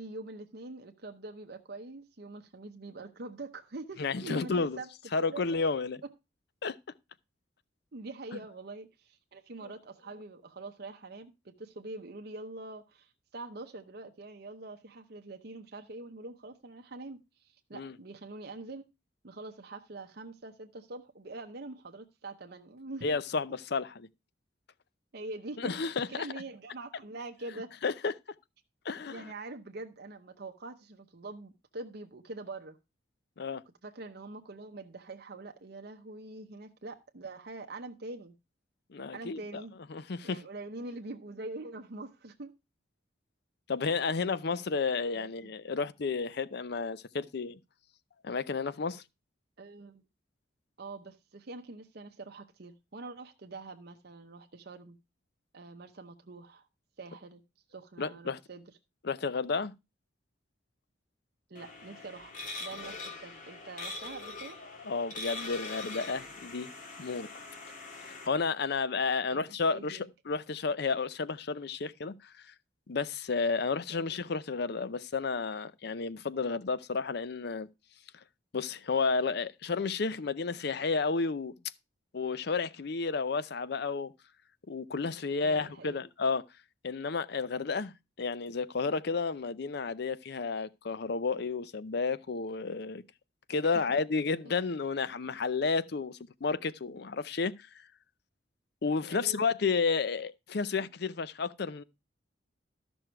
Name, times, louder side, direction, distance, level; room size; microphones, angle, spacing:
voice 1, 0.0-4.9 5.2-5.4 6.0-6.1 7.9-18.8 19.2-23.0 25.1-25.8 26.1-27.7 29.1-32.8 33.8-38.3 39.1-39.8 40.2-42.5 45.2-45.5 49.6-50.0 50.8-55.0 55.5-56.7 57.0-57.4 57.7-58.7 61.5-64.6 69.3-70.1 73.9-74.1 85.3-86.0 93.7-93.8 99.1-99.4, right 2 dB, 60° right, 0.8 m, -44 dB
voice 2, 4.0-4.8 5.1-6.0 6.6-6.8 17.7-17.9 23.0-24.1 25.6-26.4 27.8-28.1 28.8-29.2 33.4-33.6 38.9-39.6 39.9-40.4 43.7-47.6 48.2-49.0 58.0-58.4 59.0-59.7 64.9-66.7 67.0-67.3 68.0-72.5 72.9-77.7 78.5-81.5 82.1-84.1 84.7-86.4 86.8-93.0 93.5-97.9 98.8-101.8, left 4 dB, 60° left, 0.6 m, -32 dB
sound 1, 61.6-68.3, left 3 dB, 45° left, 2.0 m, -43 dB
13.0 x 6.2 x 4.4 m
head